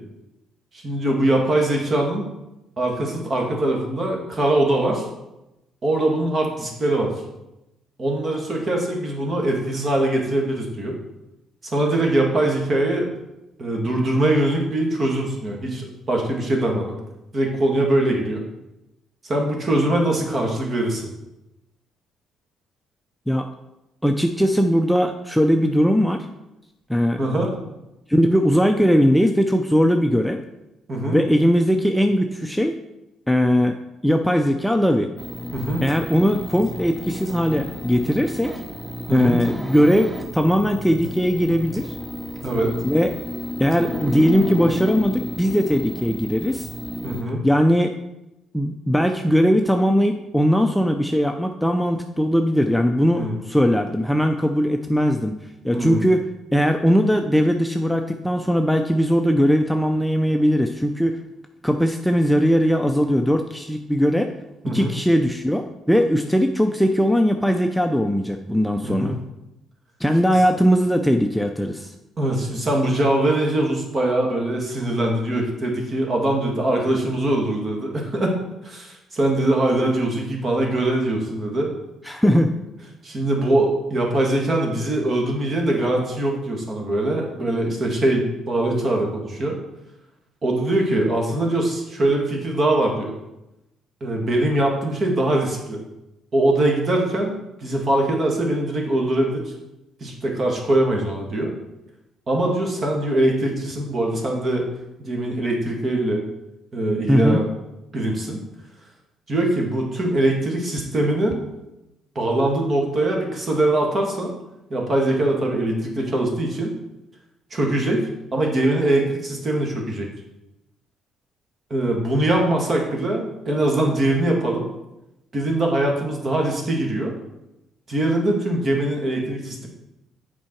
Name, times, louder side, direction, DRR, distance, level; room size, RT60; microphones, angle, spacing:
voice 1, 0.7-2.2 2.8-5.1 5.8-7.1 8.0-11.0 11.6-13.1 13.6-17.0 17.3-18.4 19.2-21.1 27.2-27.6 30.9-31.2 35.5-35.8 39.1-39.4 42.4-42.7 47.0-47.4 53.1-53.4 55.7-56.0 64.6-64.9 68.8-69.2 72.2-78.4 78.6-81.7 83.0-89.6 90.4-93.1 94.0-95.8 96.3-99.5 100.0-101.6 102.3-104.7 105.0-106.2 106.7-107.4 107.9-108.4 109.3-111.3 112.2-114.3 114.7-116.7 117.5-118.1 118.3-120.1 121.7-124.7 125.3-127.1 127.9-129.7, right 1 dB, 40° right, 0 dB, 1.9 m, -22 dB
voice 2, 24.0-26.3 26.9-27.2 28.1-30.4 31.1-32.7 33.3-33.8 34.0-35.1 35.8-38.5 39.1-42.0 42.8-43.1 43.6-46.7 47.4-47.9 48.5-56.3 56.5-61.2 61.6-64.3 64.7-69.2 70.0-71.9 82.0-82.5 107.1-107.4, equal, ahead, 4 dB, 0.5 m, -19 dB
sound 1, 35.2-47.2, equal, 15° right, 0.9 m, -32 dB
7.4 x 4.7 x 4.5 m, 0.94 s
supercardioid pair, 75°, 0 cm